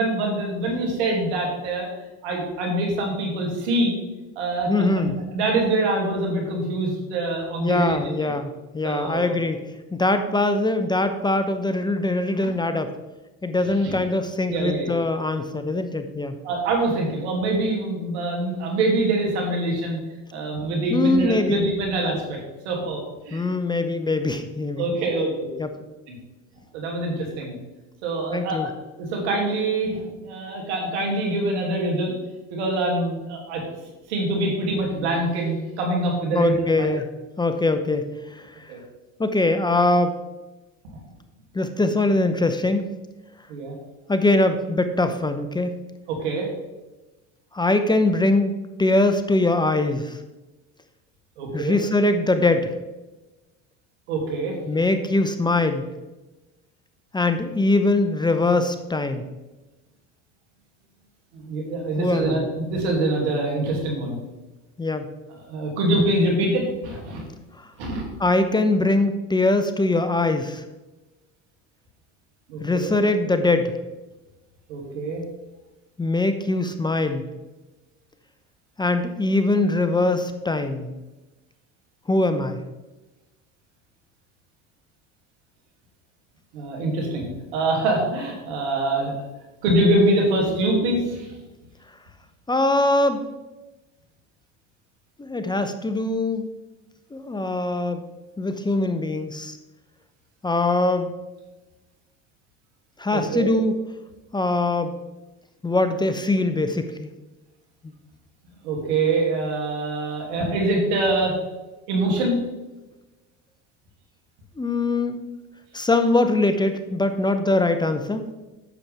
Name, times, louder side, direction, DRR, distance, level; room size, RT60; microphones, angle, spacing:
voice 1, 0.0-1.9 2.2-3.9 4.4-5.1 5.3-8.3 8.8-9.4 13.8-13.9 14.5-15.0 16.4-20.0 20.3-22.4 22.6-23.4 24.8-25.5 26.1-26.2 26.7-27.5 28.0-28.7 29.0-32.1 32.5-33.6 34.1-36.9 38.7-38.8 43.5-43.7 46.1-46.5 51.4-51.8 54.1-54.6 61.3-64.2 65.5-67.2 67.8-68.0 72.5-72.9 74.7-75.2 86.5-87.3 87.5-89.1 89.6-91.4 103.1-103.5 108.6-111.4 111.9-112.4, right 2 dB, 85° right, 0 dB, 2.6 m, -24 dB
voice 2, 4.7-5.2 7.6-9.6 9.9-12.9 13.4-16.4 20.9-21.6 23.3-24.9 25.6-25.7 28.3-28.7 36.3-37.1 37.4-38.7 39.2-40.2 41.5-42.8 44.1-45.7 47.5-48.5 48.8-50.2 51.5-52.7 54.7-55.9 57.1-59.2 62.0-62.5 64.8-65.1 67.6-67.7 68.2-70.6 72.6-73.7 76.0-77.2 78.8-80.9 82.1-82.6 92.5-93.2 95.2-96.5 97.1-98.0 98.4-99.6 100.4-101.1 103.0-103.8 104.3-104.9 105.6-107.1 114.6-115.2 115.7-118.3, left 2 dB, 15° left, 8 dB, 0.7 m, -22 dB
9.8 x 7.2 x 3.5 m, 1.1 s
supercardioid pair, 90°, 33 cm